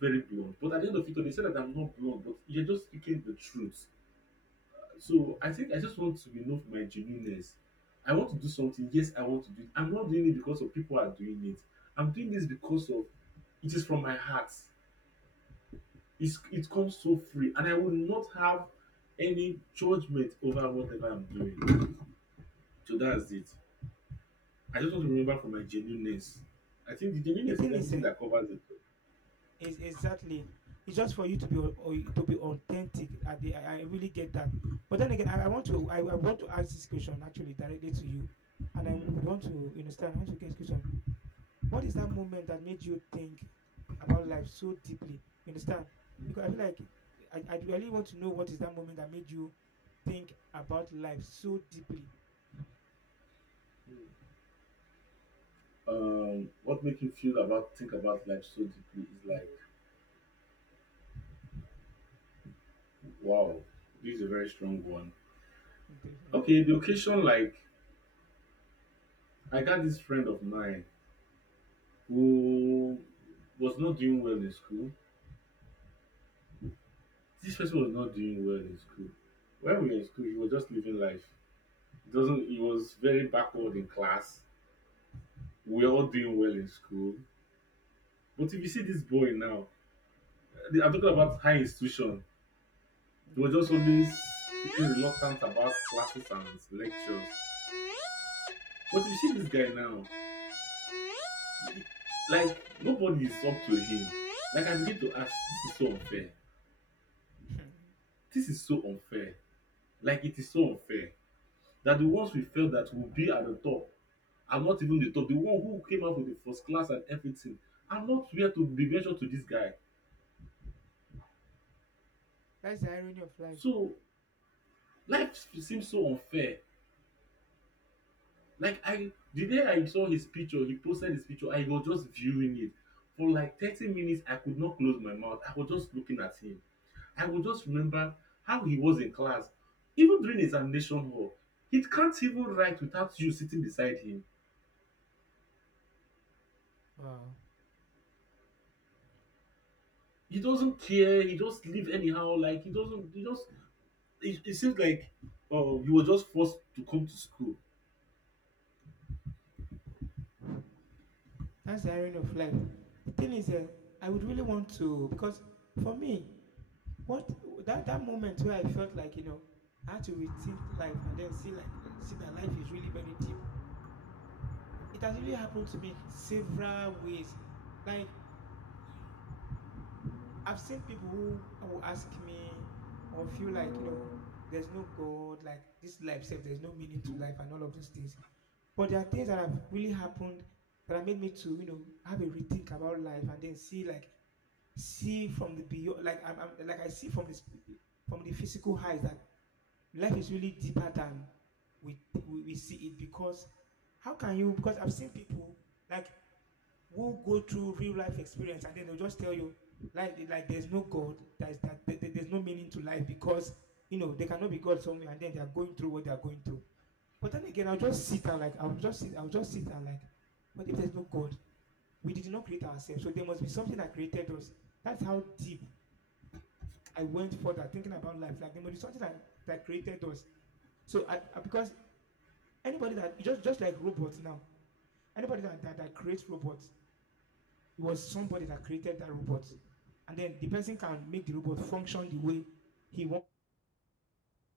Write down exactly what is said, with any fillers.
very blunt. But at the end of it all, they said that I'm not blunt, but you're just speaking the truth. So I think I just want to be known for my genuineness. I want to do something. Yes, I want to do it. I'm not doing it because of people are doing it. I'm doing this because of it is from my heart. It's, it comes so free, and I will not have any judgment over whatever I'm doing. So that's it. I just want to remember from my genuineness. I think the The genuineness is thing is, everything eh, that covers it. is exactly. It's just for you to be au- or to be authentic. At the, I, I really get that. But then again, I, I want to I, I want to ask this question actually directly to you, and I would want to you understand. I want to get this question. What is that moment that made you think about life so deeply? You understand? Because I feel like I, I really want to know what is that moment that made you think about life so deeply. Um, what make you feel about think about life so deeply is like, wow, this is a very strong one. Definitely. Okay, the occasion like I got this friend of mine who was not doing well in school. This person was not doing well in school. When we were in school, he was just living life. He doesn't. He was very backward in class. We were all doing well in school. But if you see this boy now, the- I'm talking about high institution. He was just always feeling reluctant about classes and lectures. But if you see this guy now, he- like nobody is up to him. Like I begin to ask, this is so unfair. This is so unfair. Like it is so unfair that the ones we felt that will be at the top are not even the top. The one who came out with the first class and everything are not here to be mentioned to this guy. That's the irony of life. So life seems so unfair. Like I the day I saw his picture, he posted his picture, I was just viewing it. For like thirty minutes I could not close my mouth. I was just looking at him. I would just remember how he was in class. Even during examination hall, he can't even write without you sitting beside him. Wow. He doesn't care. He just live anyhow. Like he doesn't. He just. It, it seems like uh, he was just forced to come to school. That's the irony of life. The thing is, uh, I would really want to because for me, what that that moment where I felt like you know I had to rethink life and then see like see that life is really very deep. It has really happened to me several ways. Like I've seen people who will ask me or feel like you know there's no God, like this life says there's no meaning to life and all of those things. But there are things that have really happened that have made me to you know have a rethink about life and then see like see from the beyond like I'm, I'm like I see from this from the physical height that life is really deeper than we, we we see it because how can you because I've seen people like who go through real life experience and then they'll just tell you like like there's no God, there's that there- there's no meaning to life because you know they cannot be God somewhere and then they are going through what they are going through. But then again, I'll just sit and like I'll just sit I'll just sit and like, but if there's no God, we did not create ourselves, so there must be something that created us. That's how deep I went further thinking about life. Like there must be something that, that created us. So I, I- because anybody that just just like robots now, anybody that, that that creates robots, it was somebody that created that robot, and then the person can make the robot function the way he wants.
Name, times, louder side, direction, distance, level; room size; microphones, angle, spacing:
voice 1, 0.0-3.7 5.0-7.4 8.0-11.5 12.0-13.1 13.6-14.5 16.2-18.7 19.2-22.0 22.9-23.4 24.7-26.3 26.9-28.6 38.7-39.1 40.8-41.0 41.6-41.7 42.0-42.1 44.1-44.2 45.6-45.7 46.2-46.3 53.9-54.0 55.9-59.4 61.5-61.6 63.0-63.6 64.0-65.1 66.3-67.5 69.5-70.8 72.1-73.0 73.6-74.9 76.6-76.7 77.4-79.1 79.6-81.2 82.1-84.3 85.7-87.2 88.4-89.6 90.5-92.2 93.4-94.2 94.7-97.2 98.9-100.0 101.6-101.8 102.3-104.1 104.5-106.3 108.3-109.3 110.0-111.1 111.8-113.9 114.5-117.6 117.9-119.7 123.6-123.9 125.1-126.6 128.6-132.7 133.2-136.6 137.0-138.2 138.5-139.5 140.0-141.3 141.7-144.2 150.3-153.5 154.2-155.0 155.5-156.6 156.9-157.6 187.0-187.3 240.4-240.5, equal, 55° right, 1.0 m, -31 dB
voice 2, 27.6-28.1 29.6-30.4 30.9-34.5 34.9-38.3 38.7-40.8 41.7-43.5 44.0-45.2 45.5-45.9 46.3-46.9 47.2-49.5 50.1-50.3 50.5-52.1 59.3-59.6 65.9-66.3 93.3-93.7 107.5-107.9 122.6-123.6 147.0-147.3 160.4-160.7 161.6-166.5 167.1-169.5 169.9-173.3 174.9-177.4 177.9-178.4 180.5-182.8 183.1-184.1 184.5-188.2 188.8-190.5 190.9-194.1 194.8-197.8 198.1-199.3 199.9-201.3 201.8-203.5 204.0-205.6 205.9-206.2 206.9-209.5 209.9-213.6 213.9-216.6 217.2-220.0 220.5-221.4 222.0-224.5 224.8-225.7 226.9-230.3 230.9-231.9 232.6-234.6 235.2-236.7 237.8-239.6 240.1-242.5 242.9-243.2, right 4 dB, 85° right, 0.5 m, -37 dB
sound 1, 93.6-96.6 96.8-99.8 100.0-103.0 103.2-106.2, left 1 dB, 10° left, 0.4 m, -40 dB
sound 2, 170.2-185.1, left 7 dB, 85° left, 0.4 m, -48 dB
2.4 x 2.3 x 2.5 m
head